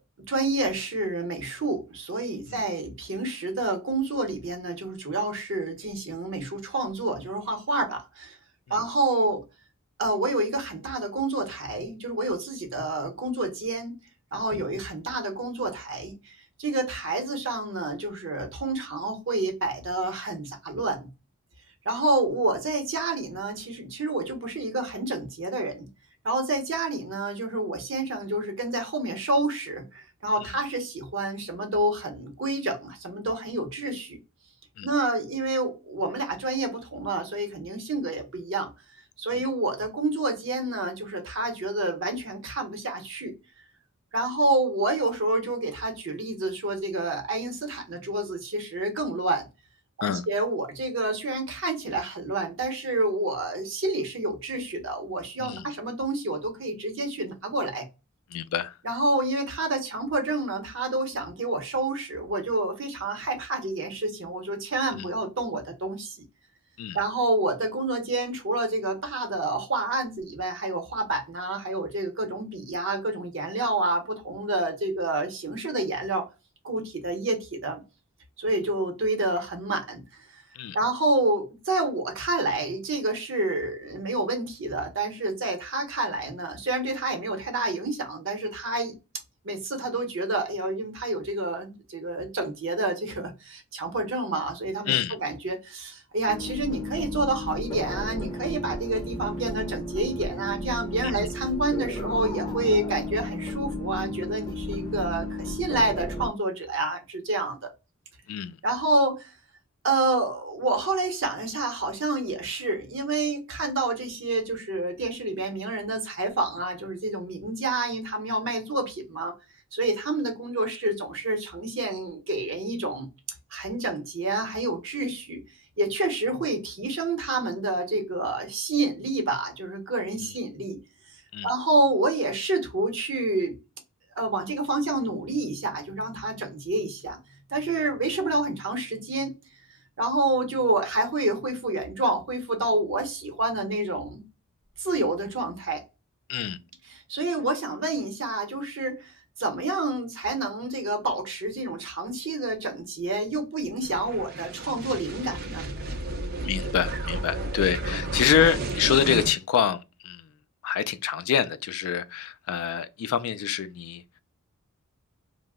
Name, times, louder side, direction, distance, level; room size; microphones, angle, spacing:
voice 1, 0.3-8.4 8.7-9.4 10.0-14.0 14.3-21.1 21.9-25.9 26.2-34.2 34.8-38.7 39.2-43.3 44.1-49.5 50.0-57.9 58.8-66.2 66.9-76.3 76.6-77.8 78.4-80.0 80.7-89.0 89.4-107.7 108.6-109.3 109.8-119.3 119.7-123.1 123.5-125.4 125.8-130.8 131.4-133.5 134.2-137.2 137.5-139.3 140.0-144.2 144.8-145.8 147.1-149.1 149.4-155.7, right 2 dB, 60° right, 0.8 m, -28 dB
voice 2, 55.4-55.8 58.3-58.8 64.9-65.1 66.8-67.0 80.5-80.8 94.8-95.2 101.1-101.3 108.3-108.6 130.2-130.4 131.3-131.5 146.3-146.6 156.4-160.3 160.6-164.0, left 8 dB, 80° left, 0.3 m, -26 dB
sound 1, 96.3-106.3, left 1 dB, 15° left, 0.5 m, -33 dB
sound 2, 153.8-159.3, right 2 dB, 45° right, 0.4 m, -32 dB
2.8 x 2.0 x 3.4 m
head